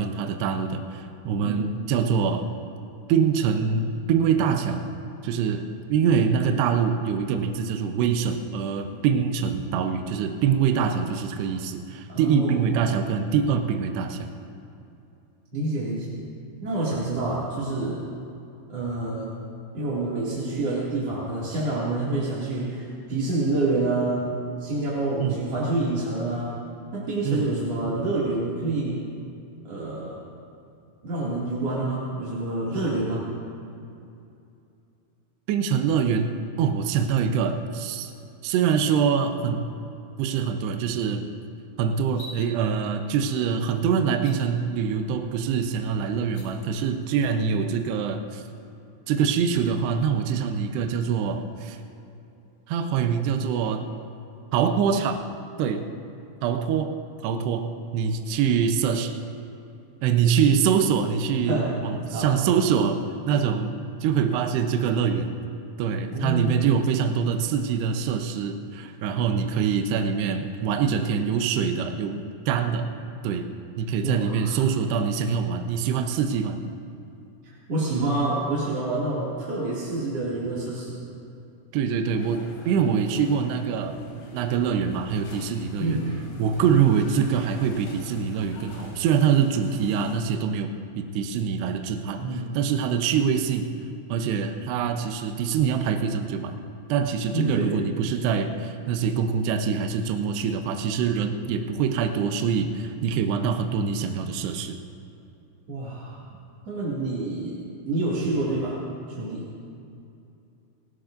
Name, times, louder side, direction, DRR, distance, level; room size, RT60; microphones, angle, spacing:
voice 1, 0.0-2.5 3.1-4.8 5.2-14.3 25.2-25.4 27.2-27.5 35.5-36.3 36.6-38.1 38.4-39.7 40.2-41.3 41.8-48.4 49.1-51.8 52.7-53.8 54.5-55.3 55.6-55.9 56.4-59.1 60.0-63.7 64.0-65.3 65.8-73.0 73.2-76.6 81.7-86.0 86.4-90.7 91.0-93.7 94.1-96.5 96.9-104.8, right 7 dB, 80° right, 5 dB, 2.4 m, -24 dB
voice 2, 1.4-1.7 12.1-12.6 15.5-16.1 16.6-18.0 18.7-19.3 19.7-24.3 24.6-26.6 26.9-29.1 29.6-30.2 31.0-33.3 61.5-61.7 62.1-62.3 66.1-66.6 74.0-74.6 77.4-81.0 85.8-86.1 92.2-92.6 97.3-97.7 105.7-106.2 106.7-108.8 109.1-109.5, right 2 dB, 40° right, -8 dB, 2.5 m, -27 dB
sound 1, 42.1-42.4 44.1-44.4 46.2-46.5, equal, 55° left, 5.2 m, -42 dB
sound 2, 82.2-90.2, left 2 dB, 80° left, 5.1 m, -46 dB
29.0 x 19.0 x 2.6 m, 2.7 s
omnidirectional pair, 5.9 m